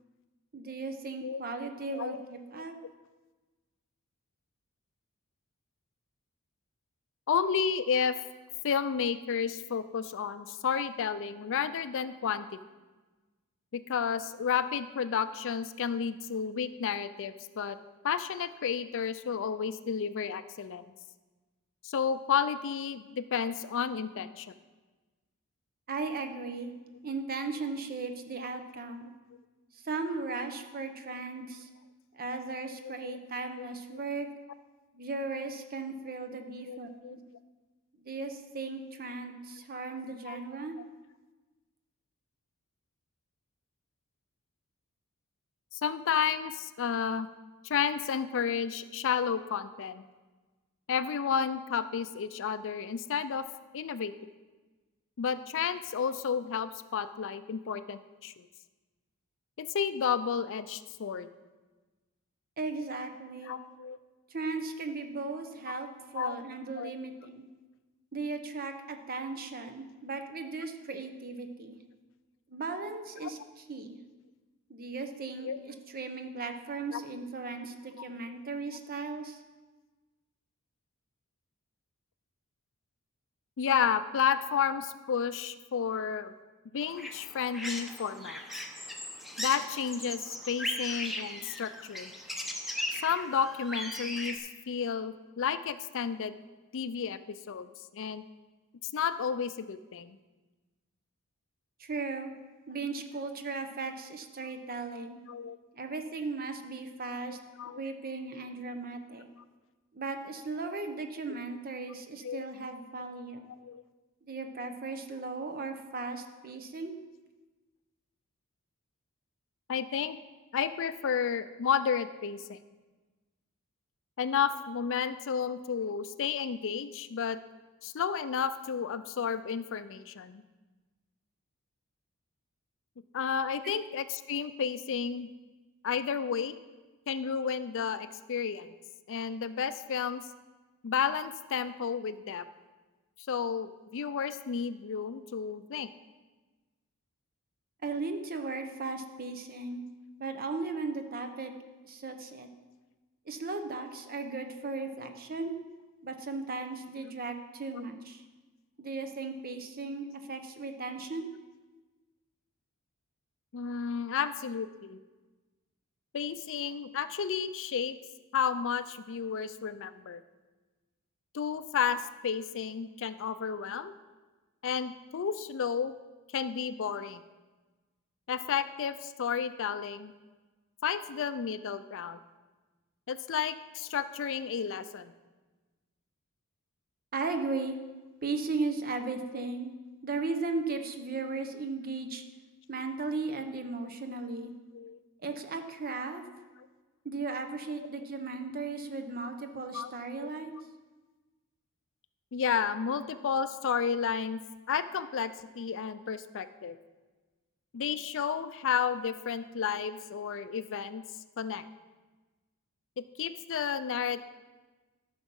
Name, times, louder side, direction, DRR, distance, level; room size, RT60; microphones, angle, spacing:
voice 1, 0.5-2.8 25.9-26.7 27.0-29.1 29.7-31.7 32.1-34.3 34.9-37.2 38.0-40.8 62.6-63.5 64.3-67.4 68.1-71.8 72.5-74.0 74.7-79.4 101.8-102.3 102.7-105.2 105.7-107.4 107.6-109.3 109.9-113.5 114.2-117.0 147.8-149.8 150.2-151.5 151.8-152.5 153.3-155.6 156.0-158.2 158.8-161.3 187.1-187.8 188.2-189.7 190.0-192.2 192.7-194.5 195.2-196.2 197.0-200.6, right 3 dB, 40° right, 7 dB, 0.9 m, -36 dB
voice 2, 7.3-8.1 8.6-12.6 13.7-17.8 18.0-20.9 21.8-24.5 32.8-33.2 33.6-33.7 36.7-36.8 37.0-37.2 40.3-40.4 45.7-47.3 47.6-50.0 50.9-53.5 53.7-54.1 55.2-58.5 59.6-61.3 63.4-64.0 66.2-66.4 66.8-66.9 73.2-73.3 75.4-75.6 76.9-77.0 83.6-86.3 86.7-88.4 89.4-92.1 92.9-96.4 96.7-98.2 98.8-100.2 105.3-105.6 107.3-107.8 112.2-112.4 113.6-113.8 119.7-120.2 120.5-122.6 124.2-127.4 127.8-130.4 133.1-135.3 135.8-136.5 137.1-138.7 139.1-140.2 140.8-142.5 143.3-145.9 157.7-157.8 163.5-165.0 166.1-168.0 168.3-170.2 171.3-173.9 174.6-175.9 176.3-177.2 178.3-180.1 180.8-182.2 183.1-185.1 194.7-195.0 197.8-197.9 199.7-199.9 200.2-200.3 202.3-204.4 204.7-206.8 207.7-211.0 211.4-211.7 213.0-214.3, left 7 dB, 60° left, 13 dB, 0.4 m, -32 dB
sound 1, 86.8-94.4, left 1 dB, ahead, 0.9 m, -38 dB
13.5 x 6.1 x 5.4 m, 1.2 s
head